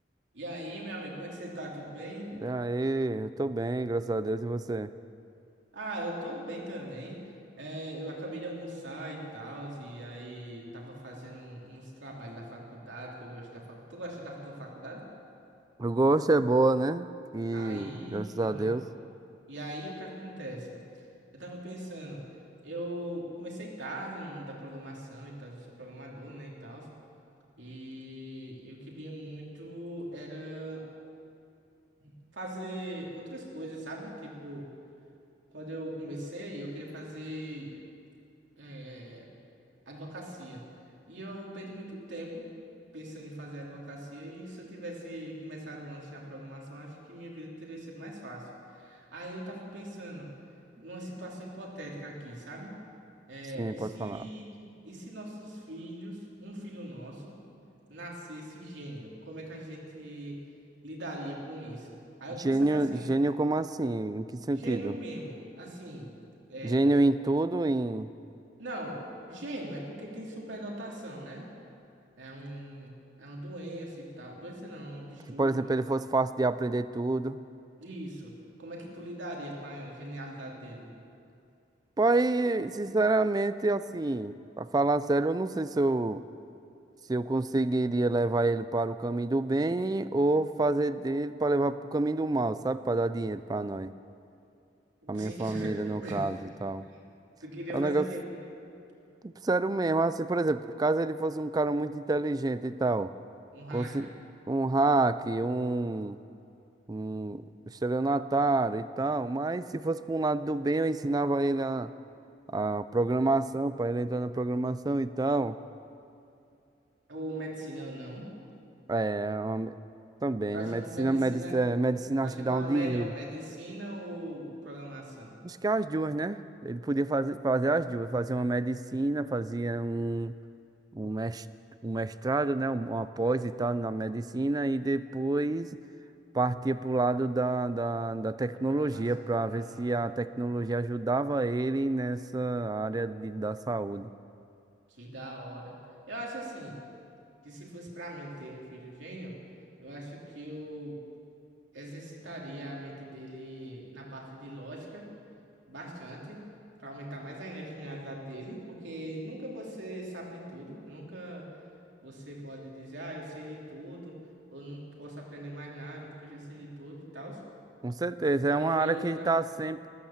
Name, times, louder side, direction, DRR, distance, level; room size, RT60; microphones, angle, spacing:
voice 1, 0.3-2.3 5.7-7.2 7.6-15.0 17.5-18.7 19.5-20.7 21.3-22.2 22.6-26.9 27.6-30.8 32.0-34.7 35.5-37.7 38.6-39.3 39.9-40.6 41.1-42.5 42.9-50.3 50.8-52.8 53.3-54.5 54.8-57.4 57.9-60.4 60.8-61.9 62.2-63.1 64.5-66.1 66.5-67.0 68.6-71.5 72.2-72.9 73.2-76.0 77.8-78.3 78.6-80.9 95.0-96.3 96.8-97.0 97.4-98.3 103.5-104.1 117.1-118.3 120.5-121.6 122.2-125.3 138.7-139.1 139.4-139.9 145.0-145.7 146.1-146.8 147.4-149.3 149.8-151.0 151.7-155.1 155.7-156.4 156.8-161.5 162.0-164.2 164.5-167.4 168.5-169.3, right 1 dB, 85° right, -2 dB, 3.0 m, -41 dB
voice 2, 2.4-4.9 15.8-17.1 17.3-18.9 53.6-54.3 62.4-64.9 66.6-68.1 75.4-77.4 82.0-86.2 87.1-93.9 95.1-96.8 97.7-98.1 99.2-103.1 103.7-104.1 104.5-106.2 106.9-111.9 112.5-115.6 118.9-119.7 120.2-123.1 125.4-130.3 130.9-131.5 131.8-135.7 136.3-144.1 167.8-169.9, right 2 dB, 20° right, 14 dB, 0.4 m, -28 dB
14.5 x 13.5 x 7.3 m, 2.5 s
head